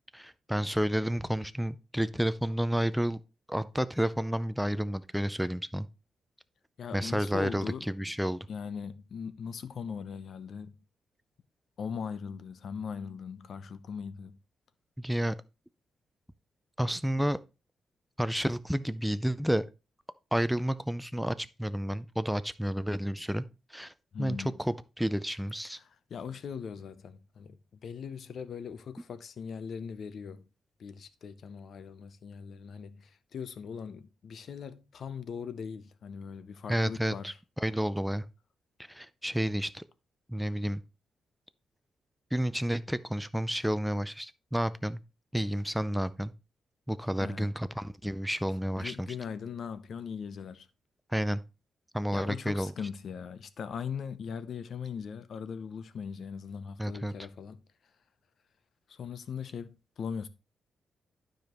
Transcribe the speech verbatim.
Ben söyledim, konuştum. Direkt telefondan ayrıl. Hatta telefondan bir de ayrılmadık, öyle söyleyeyim sana. Ya Mesajla nasıl ayrıldık oldu? gibi bir şey oldu. Yani n- nasıl konu oraya geldi? O mu ayrıldı? Sen mi ayrıldın? Karşılıklı mıydı? Ya aslında karşılıklı gibiydi de ayrılma konusunu açmıyordum ben. O da açmıyordu belli bir süre. Ben çok Hmm. kopuktu iletişimimiz. Ya o şey oluyor zaten. Hani belli bir süre böyle ufak ufak sinyallerini veriyor. Bir ilişkideyken o ayrılma sinyallerini. Hani diyorsun ulan bir şeyler tam doğru değil. Hani böyle bir Evet, farklılık evet, var. öyle oldu baya. Şeydi işte, ne bileyim, gün içindeki tek konuşmamız şey olmaya başladı işte. Ne yapıyorsun? İyiyim, sen ne yapıyorsun? Bu kadar, gün He. kapandı gibi bir şey olmaya Gü- başlamıştı. Günaydın, ne yapıyorsun? İyi geceler. Aynen. Tam Ya o olarak çok öyle oldu işte. sıkıntı ya. İşte aynı yerde yaşamayınca, arada bir buluşmayınca en azından haftada Evet, bir kere evet. falan. Sonrasında şey bulamıyorsun.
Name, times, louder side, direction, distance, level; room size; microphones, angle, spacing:
voice 1, 0.1-3.2 3.5-5.9 6.9-8.4 15.0-15.4 16.8-17.4 18.2-19.6 20.3-23.9 24.2-25.8 36.7-38.2 38.9-39.8 40.3-40.8 42.3-45.0 45.3-46.3 46.9-49.1 51.1-51.4 51.9-52.7 56.8-57.1, equal, ahead, 0.4 m, -30 dB
voice 2, 6.8-7.9 8.5-10.8 11.8-14.4 24.1-24.5 25.6-30.4 30.8-37.4 47.2-47.5 48.0-48.1 48.8-50.7 52.1-57.6 58.9-60.3, left 6 dB, 55° left, 0.7 m, -40 dB
12.0 x 5.1 x 3.0 m
wide cardioid pair, 160°, 0 cm